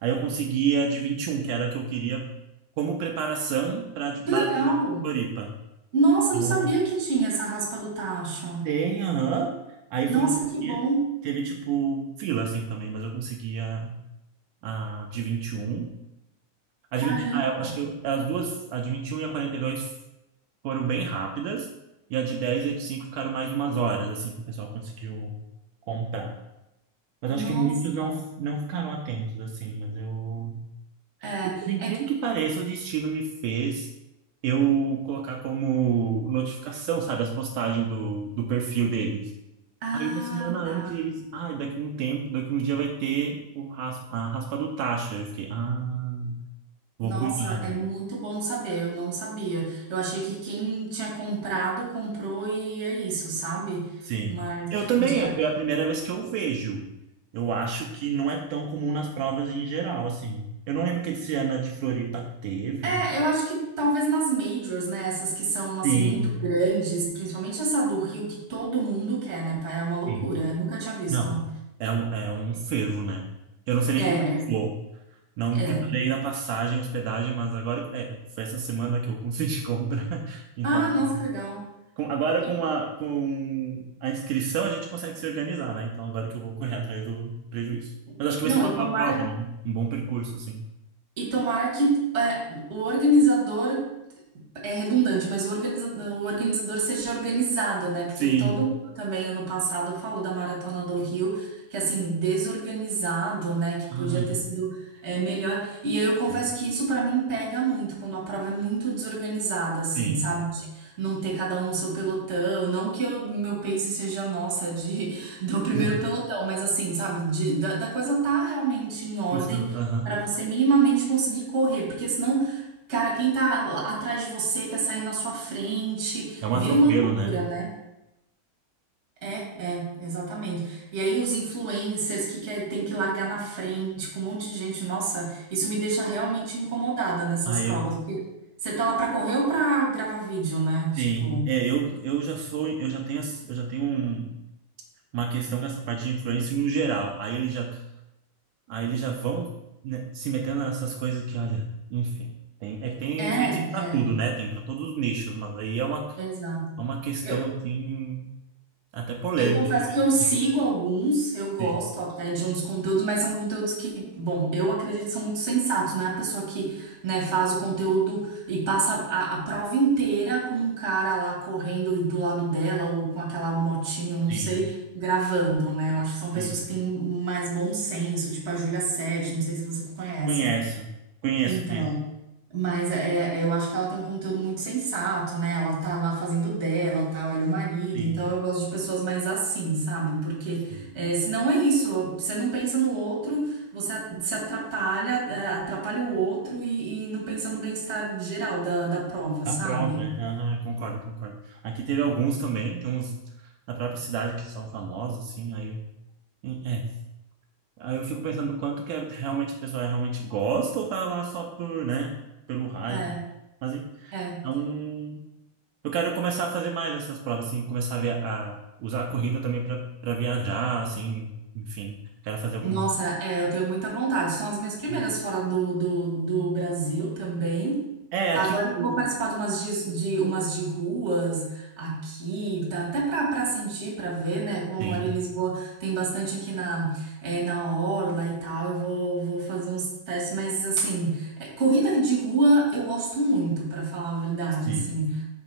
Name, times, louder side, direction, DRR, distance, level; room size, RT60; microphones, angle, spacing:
voice 1, 0.0-2.3 2.8-4.7 5.0-5.5 6.3-6.7 8.6-9.6 9.9-10.8 11.3-14.0 14.6-15.9 16.9-19.9 20.6-21.7 22.1-25.4 25.9-26.4 27.2-30.6 31.2-31.3 31.6-33.9 34.4-39.3 39.9-46.4 47.0-47.7 54.1-54.4 54.7-56.9 57.3-63.0 65.8-66.4 70.1-70.3 71.1-71.4 71.8-73.3 73.7-74.2 74.5-74.8 75.4-81.2 82.0-87.9 88.2-90.7 98.2-98.6 103.9-104.3 110.0-110.3 115.7-116.0 119.3-120.1 126.4-127.4 137.5-137.8 141.0-144.4 145.1-147.8 148.7-149.5 149.8-152.3 152.6-156.2 156.8-158.3 158.9-159.7 160.2-160.3 161.6-161.7 174.3-174.6 176.4-176.7 180.0-180.9 181.2-181.9 187.9-188.2 190.7-190.9 199.5-203.2 203.7-205.9 206.4-207.0 207.8-212.2 212.5-213.1 213.6-215.2 215.8-222.0 222.2-222.8 224.9-225.0 228.1-229.0 234.8-235.1 244.7-244.9, right 6 dB, 80° right, 1 dB, 2.0 m, -29 dB
voice 2, 4.3-5.0 5.9-8.7 10.1-11.0 17.0-17.7 27.3-27.7 28.0-28.2 31.2-31.5 31.8-32.0 39.8-41.0 47.0-53.9 54.3-55.3 62.8-71.4 74.0-74.4 75.5-75.9 80.6-81.7 88.1-88.2 88.4-89.2 91.2-93.8 94.5-98.7 99.0-119.7 120.0-127.7 129.2-138.2 138.6-141.4 153.2-154.0 156.2-156.8 157.2-157.4 159.4-180.5 181.4-182.0 182.5-200.0 212.9-213.2 214.1-214.4 222.6-227.9 228.3-245.2, right 4 dB, 35° right, -3 dB, 1.1 m, -27 dB
6.1 x 3.9 x 5.5 m, 0.90 s
omnidirectional pair, 3.8 m